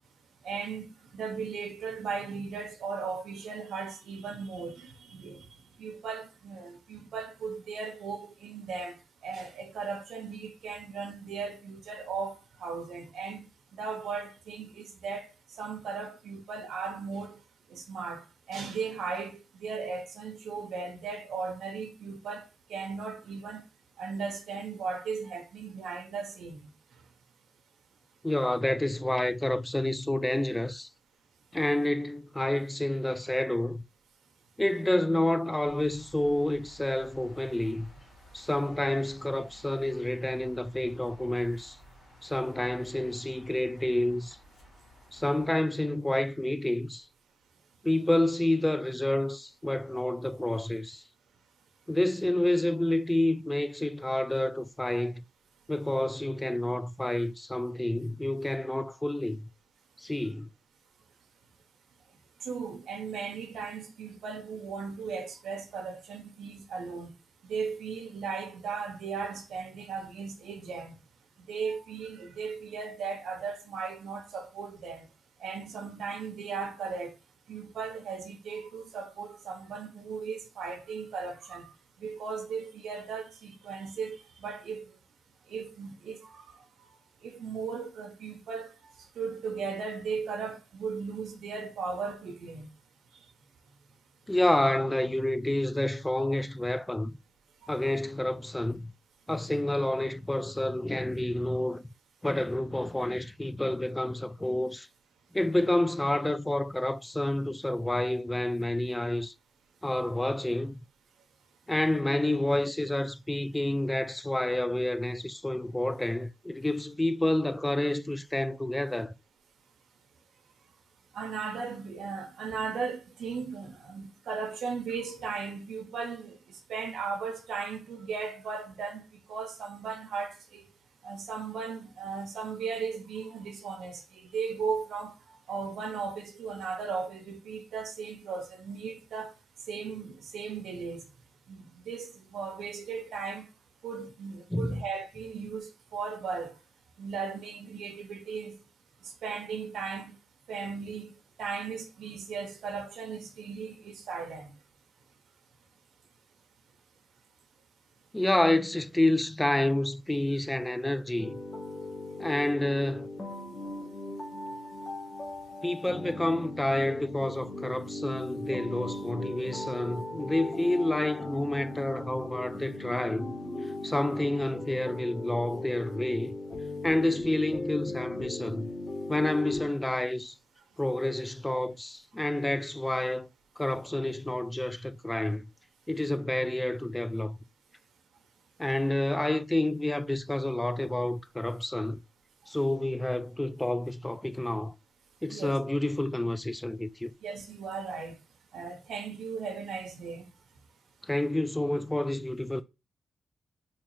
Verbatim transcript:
and the bilateral by leaders or official hurts even more. People, uh, people put their hope in them. A, a corruption lead can run their future of thousand. And the worst thing is that some corrupt people are more smart and they hide their actions so well that ordinary people cannot even understand what is happening behind the scene. Yeah, that is why corruption is so dangerous and it hides in the shadow. It does not always show itself openly. Sometimes corruption is written in the fake documents, sometimes in secret deals, sometimes in quiet meetings. People see the results but not the process. This invisibility makes it harder to fight because you cannot fight something you cannot fully see. True, and many times people who want to express corruption feel alone. They feel like the, they are standing against a giant. They feel they fear that others might not support them, and sometimes they are correct. People hesitate to support someone who is fighting corruption because they fear the consequences. But if if if if more uh, people stood together, they corrupt would lose their power quickly. Yeah, and the unity is the strongest weapon against corruption. A single honest person can be ignored, but a group of honest people becomes a force. It becomes harder for corruption to survive when many eyes are watching and many voices are speaking. That's why awareness is so important. It gives people the courage to stand together. Another uh, another thing, um, corruption wastes time. People spend hours trying to get work done because someone hurts it, uh, someone uh, somewhere is being dishonesty. They go from uh, one office to another office, repeat the same process, meet the same same delays. This uh, wasted time could could have been used for work, learning, creativity, spending time, family. Time is precious. Corruption is really is silent. Yeah, it steals time, peace, and energy. And uh, people become tired because of corruption, they lose motivation, they feel like no matter how hard they try, something unfair will block their way, and this feeling kills ambition. When ambition dies, progress stops, and that's why corruption is not just a crime, it is a barrier to develop. And uh, I think we have discussed a lot about corruption. So we have to stop this topic now. It's Yes, a beautiful conversation with you. yes, you are right. Uh, thank you. Have a nice day. Thank you so much for this beautiful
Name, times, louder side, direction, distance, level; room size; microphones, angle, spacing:
voice 1, 0.4-5.5 5.8-9.0 9.2-13.5 13.8-15.3 15.6-17.4 17.7-23.6 24.0-26.7 62.4-67.1 67.5-70.9 71.5-75.1 75.4-77.1 77.5-81.7 82.0-84.9 85.5-86.5 87.2-88.8 89.2-92.7 121.1-129.0 129.3-130.7 131.0-135.1 135.5-139.3 139.7-141.0 141.5-143.5 143.8-146.5 147.0-148.6 149.0-150.1 150.5-151.1 151.4-154.5 164.7-164.8 195.3-195.6 197.2-198.1 198.5-200.2, right 5 dB, 90° right, 0.6 m, -37 dB
voice 2, 28.2-30.9 31.5-33.8 34.6-37.9 38.3-41.8 42.2-44.4 45.1-47.1 47.8-51.0 51.9-55.2 55.7-59.5 60.0-60.5 94.3-97.2 97.7-98.9 99.3-101.8 102.2-104.9 105.3-109.3 109.8-110.8 111.7-119.1 144.5-144.8 158.1-161.3 162.2-163.1 165.6-173.3 173.8-176.4 176.8-178.7 179.1-180.3 180.8-183.3 183.6-185.4 185.9-187.4 188.6-192.0 192.5-194.7 195.2-197.1 201.0-202.6, left 1 dB, 10° left, 0.3 m, -29 dB
Intercambiador Plaza Castilla, 35.6-45.5, equal, 85° left, 2.3 m, -55 dB
sound 1, 161.2-179.7, left 2 dB, 55° left, 1.1 m, -38 dB
3.7 x 2.8 x 2.9 m
cardioid pair, 70°, 0 cm